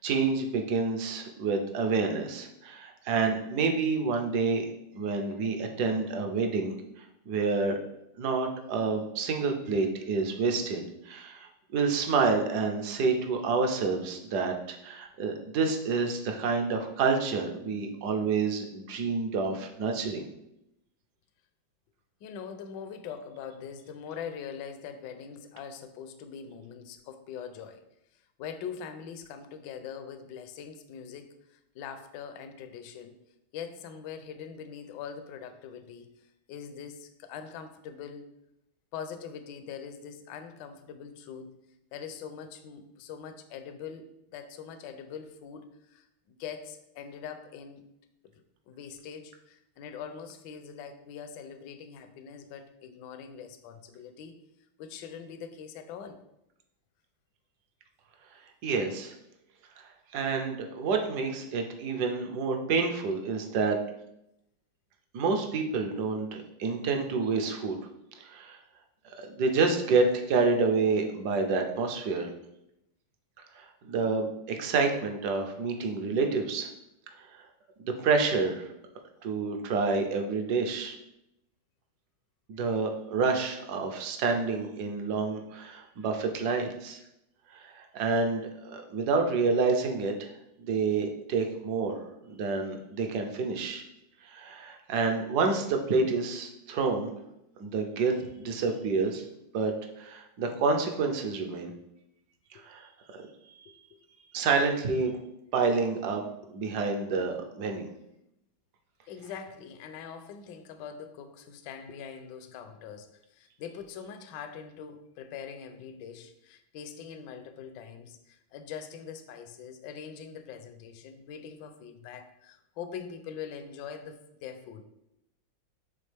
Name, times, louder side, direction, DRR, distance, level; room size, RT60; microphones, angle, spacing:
voice 1, 0.0-4.7 4.9-6.8 7.3-7.8 8.2-20.3 58.6-59.1 59.8-59.9 60.1-63.8 65.1-67.8 68.2-68.6 69.2-72.3 73.5-76.7 77.8-78.7 79.2-80.9 82.5-87.0 87.5-90.3 90.6-93.8 94.2-97.1 97.6-99.2 99.5-99.7 100.0-101.7 102.5-102.9 104.3-105.2 105.5-107.9, right 4 dB, 65° right, 4 dB, 1.2 m, -28 dB
voice 2, 22.2-27.8 28.4-33.2 33.5-36.1 36.5-38.3 38.9-41.6 41.9-47.8 48.3-54.4 54.8-56.2 102.5-102.6 103.9-104.0 109.1-124.8, left 7 dB, 75° left, 8 dB, 1.2 m, -43 dB
8.3 x 3.7 x 3.4 m, 0.83 s
omnidirectional pair, 2.1 m